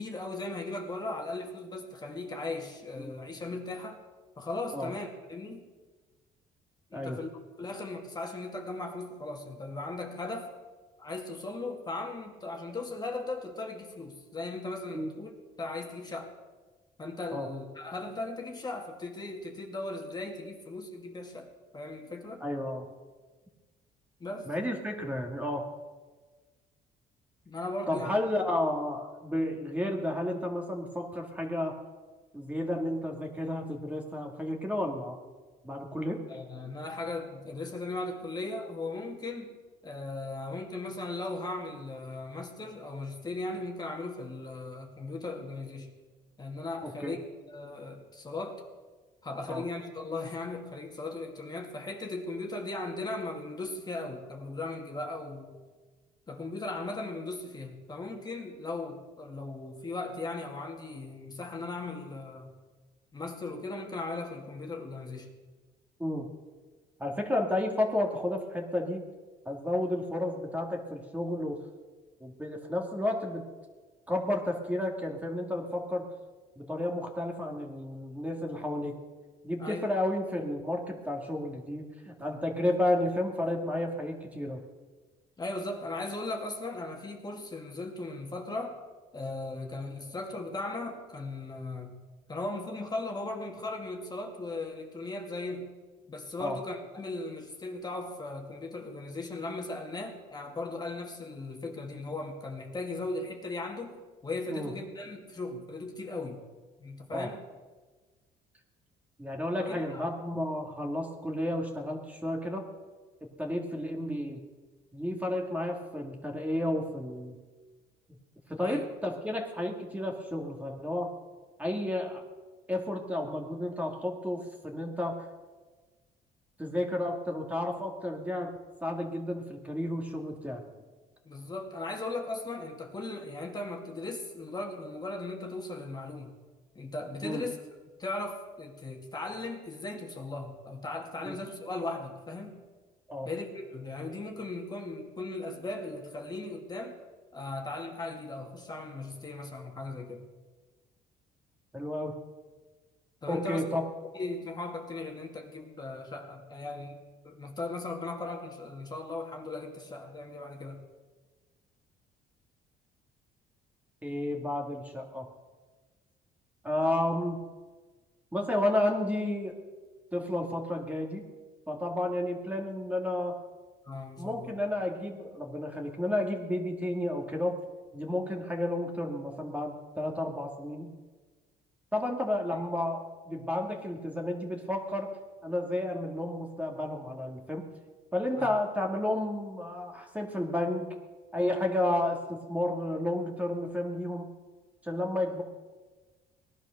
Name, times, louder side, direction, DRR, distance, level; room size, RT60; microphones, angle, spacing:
voice 1, 0.0-4.0 4.4-5.7 6.9-7.3 7.6-10.5 11.0-15.3 15.6-16.3 17.0-22.4 24.2-24.5 27.5-28.2 36.3-39.6 39.8-45.9 46.4-47.2 47.5-48.6 49.2-55.6 56.3-62.5 63.1-65.3 79.6-79.9 85.4-88.8 89.1-91.9 92.3-95.7 96.1-106.4 106.8-107.4 109.6-110.0 118.6-118.9 131.3-136.3 136.8-137.6 138.0-142.6 143.2-147.0 147.3-150.3 153.2-153.6 154.1-157.0 157.2-160.8 173.9-174.5 188.4-188.5, left 2 dB, 25° left, 1 dB, 2.3 m, -38 dB
voice 2, 22.4-22.8 24.5-25.7 27.9-31.8 32.3-35.2 35.6-36.2 46.8-47.2 49.5-49.6 66.0-66.3 67.0-69.0 69.5-71.6 72.2-73.4 74.1-76.1 76.6-79.0 79.4-84.6 96.4-96.6 104.5-104.7 107.1-107.3 109.2-112.7 113.4-114.4 114.9-117.4 118.5-121.1 121.6-122.2 122.7-125.2 126.6-128.5 128.8-130.6 137.2-137.4 141.2-141.4 143.1-143.3 151.7-152.1 153.3-153.8 164.0-165.3 166.6-167.4 168.3-169.6 170.1-171.2 171.7-173.4 174.2-177.6 177.9-180.9 181.9-185.1 185.4-187.7 188.1-191.0 191.3-194.3 194.8-195.4, left 1 dB, 10° right, 2 dB, 2.3 m, -32 dB
19.0 x 11.5 x 6.5 m, 1.3 s
cardioid pair, 110°, 17 cm